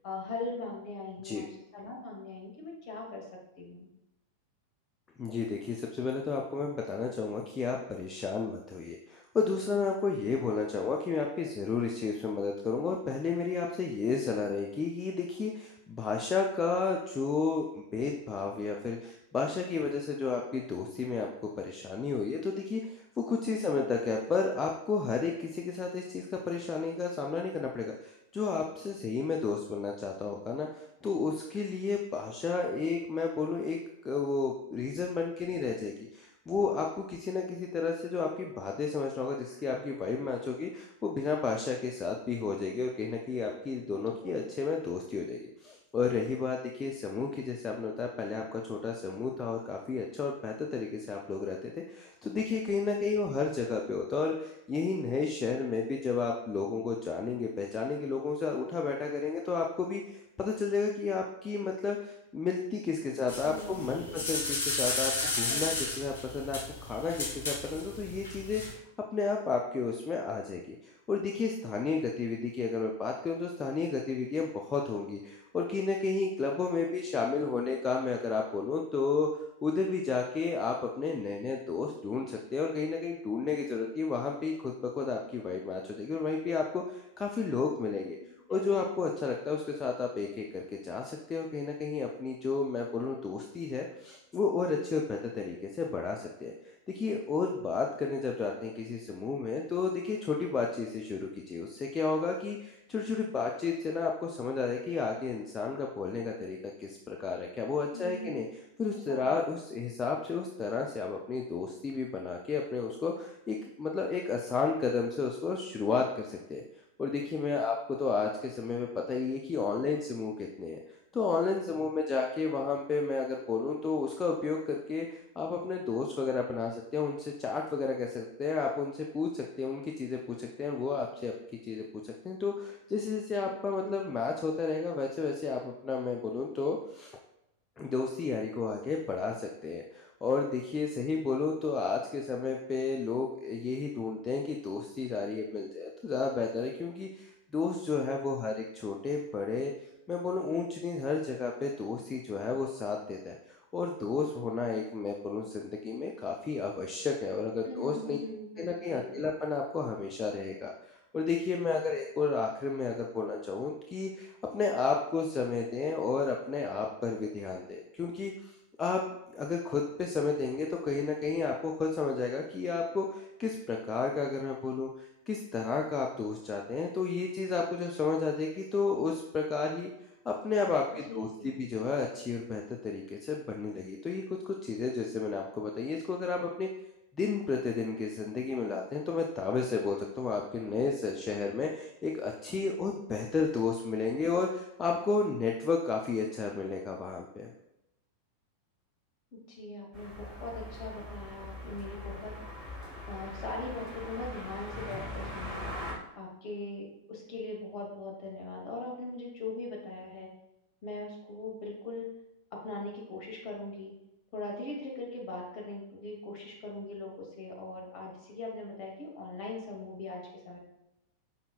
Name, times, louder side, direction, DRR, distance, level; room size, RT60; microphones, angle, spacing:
voice 1, 0.0-1.4 1.7-3.3 3.6-3.9 23.4-23.8 44.2-44.4 63.1-64.3 65.5-65.7 88.5-88.9 107.9-108.4 109.1-109.4 133.4-133.5 133.8-133.9 157.6-159.2 181.1-181.6 199.3-202.3 203.1-205.6 206.1-210.3 210.8-212.1 212.5-213.9 214.3-220.6, left 3 dB, 45° left, -1 dB, 1.5 m, -40 dB
voice 2, 5.2-21.3 21.6-33.8 34.0-68.8 69.1-88.2 88.5-108.5 108.8-116.6 117.0-131.3 131.6-137.2 137.8-149.7 150.1-158.2 158.6-169.0 169.3-179.9 180.3-186.7 187.2-197.5, left 4 dB, 20° left, 0 dB, 0.4 m, -32 dB
sound 1, 63.3-68.7, left 2 dB, 65° left, 0.8 m, -34 dB
sound 2, 199.9-205.9, left 1 dB, 5° right, 1.7 m, -41 dB
5.3 x 4.0 x 2.4 m, 0.86 s
figure-of-eight pair, 90°, 0 cm